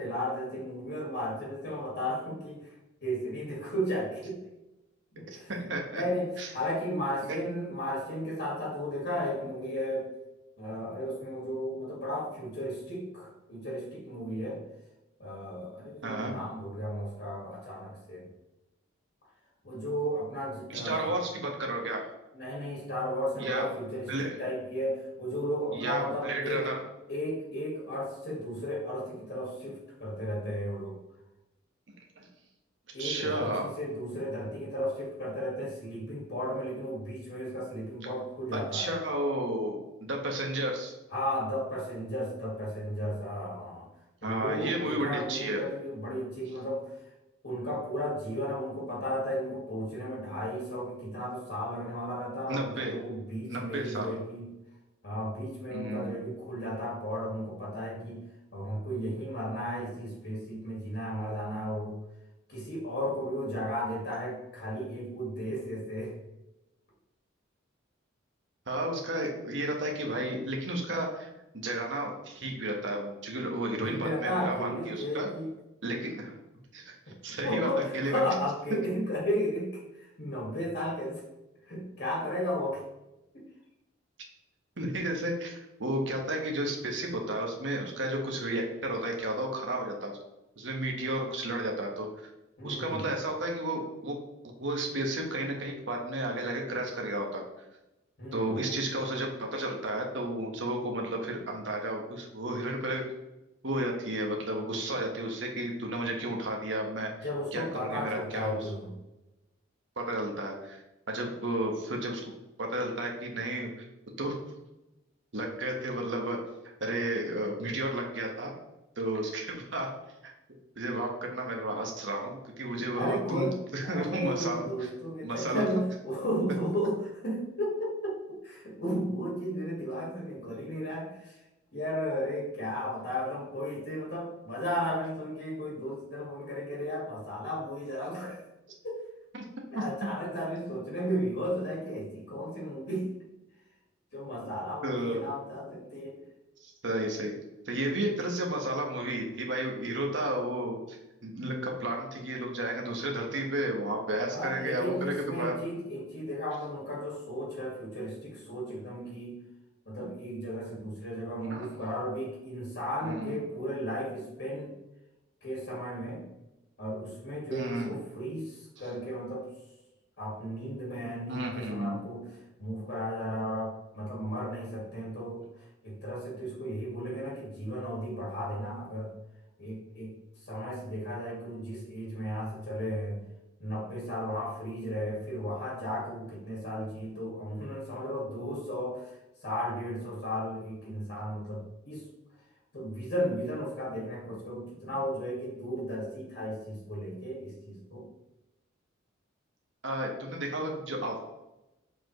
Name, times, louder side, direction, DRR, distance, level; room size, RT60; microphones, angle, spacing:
voice 1, 0.0-2.7 3.0-4.4 5.2-5.5 5.9-10.1 10.6-14.6 15.2-18.3 19.6-21.0 22.3-26.7 27.1-30.9 32.9-39.0 41.1-43.9 44.2-46.8 47.4-54.5 55.0-58.2 58.5-62.0 62.5-66.2 73.8-75.5 77.4-79.7 80.0-81.2 81.7-82.8 92.6-93.1 98.2-98.6 107.2-108.9 122.9-123.5 123.8-128.2 128.4-131.4 131.7-138.4 138.8-139.0 139.7-143.1 144.1-146.2 154.3-159.4 159.9-164.7 165.4-166.2 166.8-169.5 170.2-172.2 172.6-175.4 175.8-179.1 179.6-180.1 180.5-183.2 183.6-189.2 189.4-192.0 192.7-198.0, equal, 60° left, -4 dB, 2.0 m, -34 dB
voice 2, 5.3-6.0 6.4-6.5 7.3-7.4 16.0-16.3 20.7-22.1 23.4-24.4 25.7-26.8 32.2-32.3 33.0-33.7 38.5-40.9 44.2-45.6 52.5-53.0 53.4-54.1 55.7-56.1 68.7-71.3 71.5-75.3 75.8-76.3 76.7-76.9 77.2-78.2 84.8-90.2 90.6-92.3 92.6-94.2 94.6-97.4 98.3-103.1 103.6-107.1 107.5-108.7 110.0-110.8 111.1-112.3 112.6-113.8 114.2-114.4 115.3-116.4 116.8-118.5 119.0-119.9 120.2-120.3 120.8-124.9 125.2-125.6 139.3-139.5 139.7-140.1 144.8-145.2 146.6-147.3 147.6-151.0 151.2-155.6 161.5-161.7 163.0-163.4 167.5-168.0 171.3-172.0 199.8-201.2, right 1 dB, 70° right, 0 dB, 1.4 m, -33 dB
7.2 x 5.0 x 3.2 m, 0.93 s
head